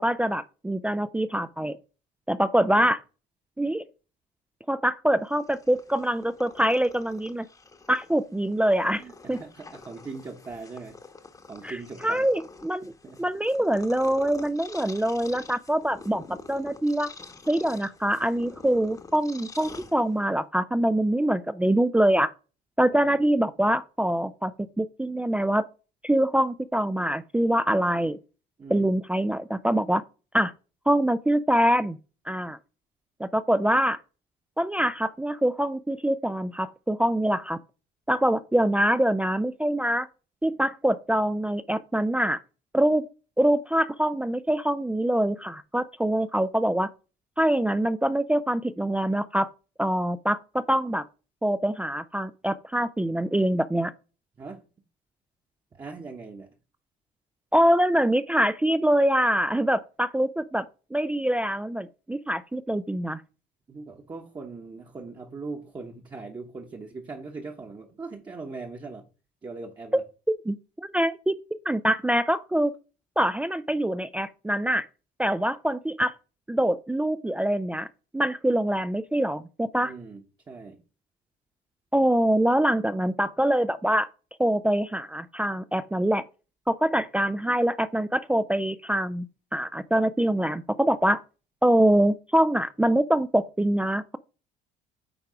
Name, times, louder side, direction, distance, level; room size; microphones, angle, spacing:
voice 1, 0.0-1.8 2.3-3.0 3.6-3.8 4.7-7.5 7.9-9.0 9.3-9.4 11.6-11.7 12.0-12.9 13.2-16.2 16.5-17.1 17.5-22.3 22.8-25.6 26.0-28.2 28.7-30.0 30.3-30.5 30.9-32.0 32.3-32.6 33.2-34.0 34.6-37.6 38.1-40.1 40.4-42.4 42.7-43.1 43.4-46.9 47.4-49.5 49.8-51.1 51.4-53.9 57.5-60.7 60.9-63.2 70.5-70.6 70.9-71.4 71.7-72.7 73.2-74.9 75.2-76.1 76.5-77.9 78.1-79.9 81.9-84.1 84.4-86.2 86.7-91.2 91.6-94.2, right 1 dB, 5° right, 0.3 m, -24 dB
Purr, 5.2-20.4, left 3 dB, 20° left, 1.0 m, -47 dB
voice 2, 8.9-11.0 11.5-12.3 12.8-13.2 13.6-13.7 22.9-23.2 28.6-28.9 54.4-54.7 55.7-56.6 63.7-69.1 69.4-70.0 79.8-80.8, right 3 dB, 25° right, 1.1 m, -40 dB
8.9 x 3.5 x 4.8 m
cardioid pair, 110°, 17 cm